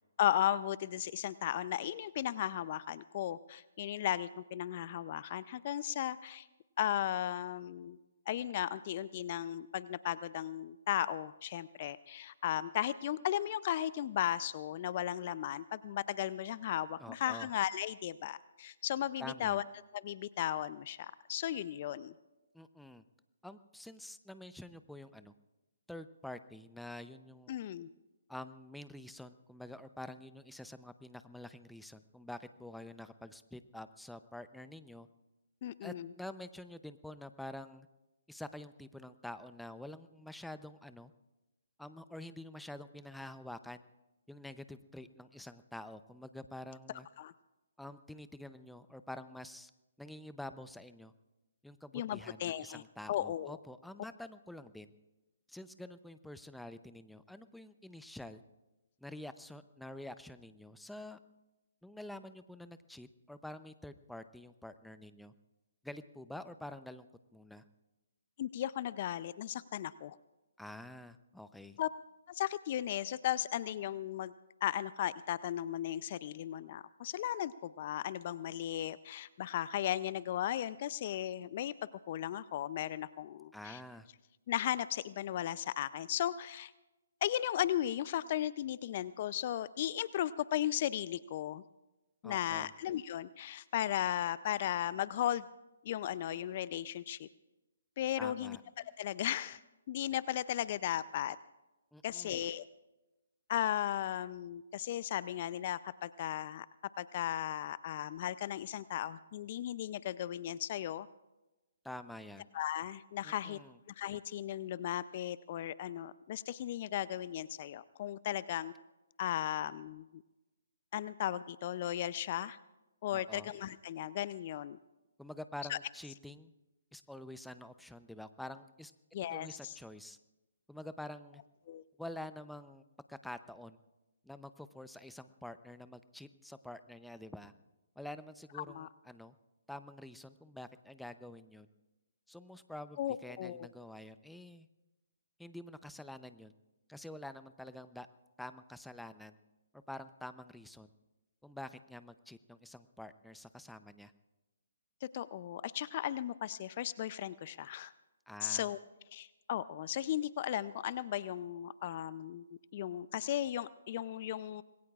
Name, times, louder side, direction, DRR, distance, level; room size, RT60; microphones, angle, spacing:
voice 1, 0.2-6.5 6.8-8.0 8.3-19.6 19.9-22.1 27.5-27.9 35.6-36.1 47.2-47.3 51.9-52.8 53.1-53.6 68.4-70.2 71.8-71.9 72.3-74.3 74.6-81.7 82.1-83.8 84.5-86.7 87.2-91.6 92.2-95.4 95.8-97.3 98.0-98.6 99.0-99.6 99.9-101.4 102.0-102.7 103.5-106.7 107.0-111.1 112.5-113.6 114.0-118.7 119.2-120.2 120.9-122.6 123.0-124.8 125.7-125.8 129.1-129.7 131.7-131.8 138.7-138.9 143.0-143.7 155.0-157.9 158.4-158.8 159.1-162.4 162.7-164.6, left 12 dB, 45° left, 17 dB, 0.5 m, -36 dB
voice 2, 17.0-17.5 19.2-19.6 22.5-23.0 23.4-25.3 25.9-27.6 28.3-35.1 35.8-37.9 38.3-41.1 41.8-43.8 44.3-47.1 47.8-49.7 50.0-51.1 51.6-54.9 55.5-58.4 59.0-61.2 61.8-65.3 65.8-67.1 67.3-67.6 70.6-71.8 83.5-84.1 92.2-92.7 98.2-98.6 101.9-102.4 111.8-112.5 113.2-113.8 123.1-123.5 125.2-126.5 126.9-128.9 129.3-130.2 130.7-131.4 132.0-132.8 133.1-133.8 134.2-137.5 138.0-139.3 139.7-141.7 142.3-144.7 145.4-146.5 146.9-148.1 148.4-149.4 149.9-150.9 151.4-154.1 158.3-158.7, left 1 dB, ahead, 11 dB, 0.6 m, -48 dB
26.0 x 20.5 x 2.5 m, 1.0 s
figure-of-eight pair, 140°, 0 cm